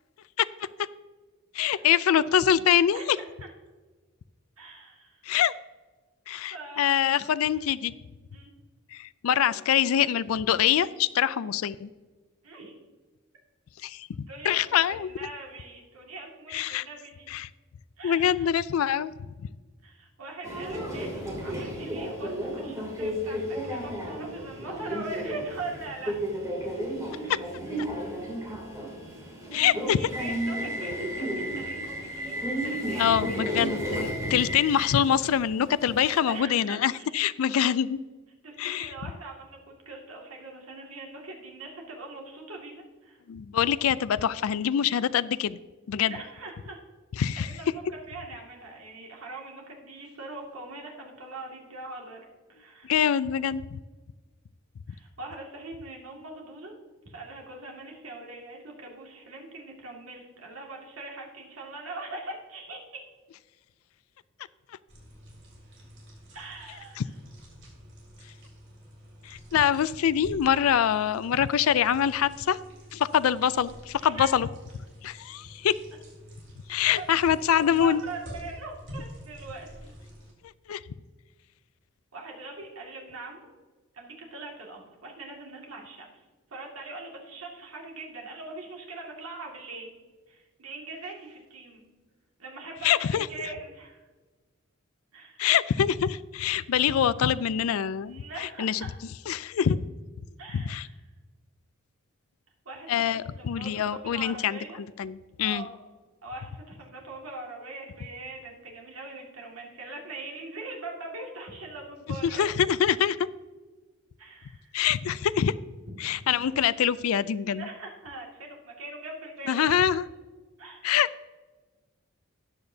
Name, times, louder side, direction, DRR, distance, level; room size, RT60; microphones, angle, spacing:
voice 1, 1.5-3.2 5.3-5.5 6.3-7.9 8.9-11.9 13.8-14.1 14.4-15.1 16.5-16.8 17.3-17.5 18.0-19.1 27.3-27.4 29.5-30.1 33.0-38.0 38.6-38.9 43.3-45.6 45.9-46.1 47.2-47.5 52.9-53.8 67.0-67.1 69.3-72.6 72.9-74.5 75.0-75.7 76.7-78.0 80.7-80.8 92.8-93.3 95.4-98.8 99.3-99.8 100.5-100.9 102.9-104.6 105.0-105.7 112.2-113.3 114.7-115.5 116.0-117.7 119.5-120.1 120.8-121.1, left 9 dB, 80° left, 17 dB, 0.4 m, -24 dB
voice 2, 2.8-3.5 4.6-5.3 6.5-7.2 7.6-7.7 8.3-8.5 12.4-12.7 14.1-17.3 18.0-18.5 19.8-26.2 27.2-27.3 30.0-33.6 36.0-37.1 38.4-43.2 46.0-46.8 47.4-47.7 48.1-52.2 52.5-53.0 54.9-56.7 57.0-62.8 66.3-67.2 74.0-74.3 76.9-77.2 77.6-79.9 82.1-83.5 83.9-86.2 86.5-89.9 90.3-91.9 92.4-94.1 95.1-95.5 98.0-98.9 100.4-101.0 102.7-104.8 105.4-105.8 106.2-112.4 114.2-114.8 115.9-116.0 117.5-119.6 120.6-120.9, right 2 dB, 90° right, 0 dB, 2.1 m, -42 dB
Subway metro underground, 20.4-36.4, equal, 15° right, 2.7 m, -33 dB
sound 1, 64.9-80.3, equal, 60° right, 3.6 m, -48 dB
13.5 x 9.9 x 2.7 m, 1.3 s
head